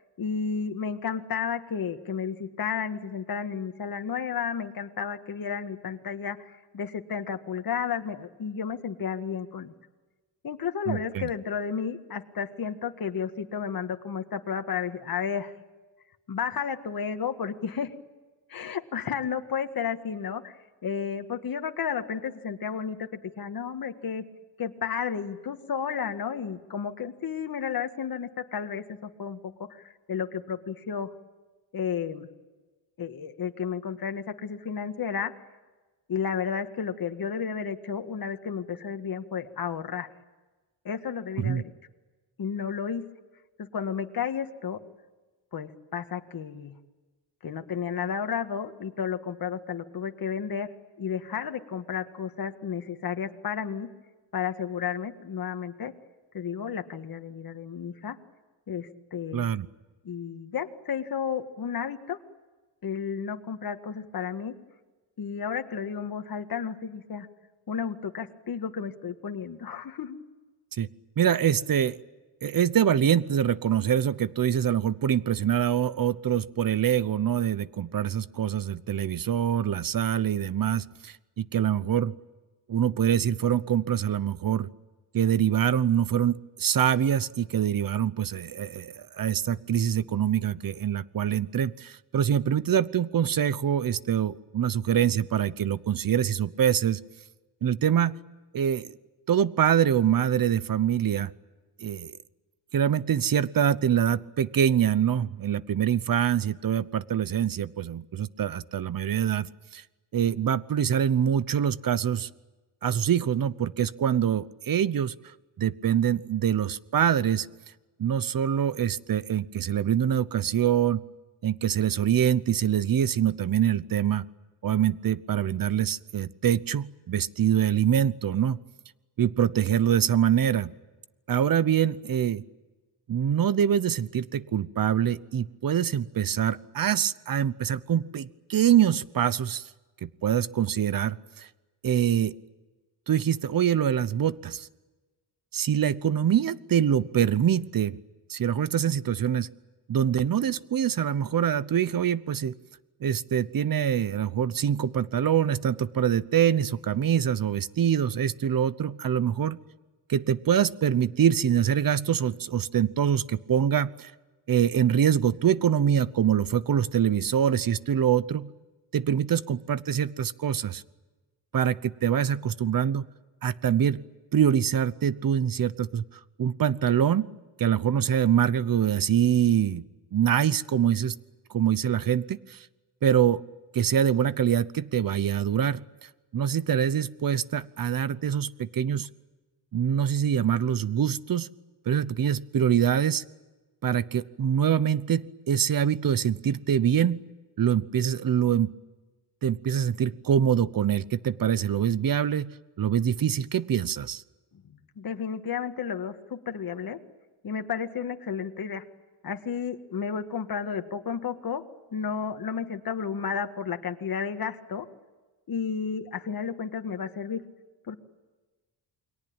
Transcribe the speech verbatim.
y me encantaba que que me visitaran y se sentaran en mi sala nueva, me encantaba que vieran mi pantalla de setenta pulgadas, me y yo me sentía bien con eso. Incluso la verdad es que Okey. dentro de mí hasta siento que Diosito me mandó como esta prueba para decir: "A ver, bájale a tu ego porque, o sea, no puede ser así", ¿no? Eh, porque yo creo que de repente se sentía bonito que te dijeran: "No, hombre, qué qué padre, y tú sola", ¿no? Y como que sí, mira, la verdad, siendo honesta, tal vez eso fue un poco de lo que propició, eh, eh, el que me encontrara en esa crisis financiera, y la verdad es que lo que yo debí de haber hecho una vez que me empezó a ir bien fue ahorrar. Eso lo debí de Ujú. haber hecho, y no lo hice. Entonces, cuando me cae esto, pues pasa que que no tenía nada ahorrado y todo lo comprado hasta lo tuve que vender y dejar de comprar cosas necesarias para mí, para asegurarme, nuevamente, te digo, la calidad de vida de mi hija, este, Claro. y ya, se hizo un hábito el no comprar cosas para mí, y ahora que lo digo en voz alta, no sé si sea un autocastigo que me estoy poniendo. Sí. Mira, este, e es de valientes de reconocer eso que tú dices, a lo mejor por impresionar a o otros, por el ego, ¿no? De de comprar esas cosas, el televisor, la sala y demás, y que a lo mejor uno podría decir fueron compras a lo mejor que derivaron, no fueron sabias y que derivaron, pues, eh eh, a esta crisis económica que en la cual entré. Pero si me permites darte un consejo, este, o una sugerencia para que lo consideres y sopeses, en el tema, eh, todo padre o madre de familia, eh, generalmente en cierta edad, en la edad pequeña, ¿no? En la primera infancia y todavía parte de la adolescencia, pues, o incluso hasta hasta la mayoría de edad, eh, va a priorizar en muchos los casos a sus hijos, ¿no? Porque es cuando ellos dependen de los padres, no solo, este, en que se les brinde una educación, en que se les oriente y se les guíe, sino también en el tema, obviamente, para brindarles, eh, techo, vestido y alimento, ¿no? Y protegerlo de esa manera. Ahora bien, eh, no debes de sentirte culpable y puedes empezar, haz a empezar con pequeños pasos que puedas considerar. Eh, tú dijiste: "Oye, lo de las botas". Si la economía te lo permite, si a lo mejor estás en situaciones donde no descuides a lo mejor a tu hija, oye, pues, eh, este, tiene a lo mejor cinco pantalones, tantos pares de tenis, o camisas, o vestidos, esto y lo otro, a lo mejor que te puedas permitir sin hacer gastos os ostentosos que ponga, eh, en riesgo tu economía, como lo fue con los televisores y esto y lo otro, te permitas comprarte ciertas cosas, para que te vayas acostumbrando a también priorizarte tú en ciertas cosas. Un pantalón que a lo mejor no sea de marca co así nice, como dices como dice la gente, pero que sea de buena calidad, que te vaya a durar. No sé si estarías dispuesta a darte esos pequeños, no sé si llamarlos gustos, pero esas pequeñas prioridades para que nuevamente ese hábito de sentirte bien lo empieces lo em te empieces a sentir cómodo con él, ¿qué te parece? ¿Lo ves viable? ¿Lo ves difícil? ¿Qué piensas? Definitivamente lo veo súper viable y me parece una excelente idea. Así me voy comprando de poco en poco, no no me siento abrumada por la cantidad de gasto y a final de cuentas me va a servir, por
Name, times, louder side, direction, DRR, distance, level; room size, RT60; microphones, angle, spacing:
voice 1, 0.2-9.7 10.4-15.5 16.3-17.9 18.5-23.1 23.4-24.2 24.6-31.1 31.7-32.3 33.0-35.3 36.1-40.1 40.8-41.7 42.4-43.0 43.6-44.8 45.5-46.8 47.4-50.7 51.0-53.9 54.3-55.9 56.3-58.2 58.7-59.4 60.0-62.2 62.8-64.5 65.2-67.3 67.7-70.2 204.7-207.0 207.4-208.8 209.2-211.6 211.9-214.8 215.5-217.4 217.9-218.0, left 7 dB, 45° left, 7 dB, 1.8 m, -32 dB
voice 2, 10.9-11.3 41.4-41.6 59.3-59.7 70.7-70.9 71.2-72.0 72.4-82.1 82.7-84.7 85.1-97.0 97.6-98.1 98.5-98.9 99.3-101.3 101.8-102.1 102.7-109.8 110.1-112.3 112.8-117.5 118.0-121.0 121.4-124.2 124.6-128.6 129.2-130.7 131.3-132.4 133.1-139.6 140.0-141.5 141.8-142.3 143.1-144.7 145.5-148.0 148.3-149.5 149.9-152.5 153.0-159.6 160.1-164.1 164.5-168.5 168.9-170.8 171.5-173.1 173.4-174.0 174.3-176.0 176.4-177.3 177.6-179.8 180.1-181.1 181.5-182.6 183.0-183.4 183.7-185.8 186.3-189.1 189.7-191.5 191.9-193.2 193.8-197.2 197.6-198.7 199.4-204.2, right 9 dB, 45° right, 17 dB, 0.9 m, -24 dB
29.0 x 22.5 x 8.9 m, 1.2 s
cardioid pair, 130°, 48 cm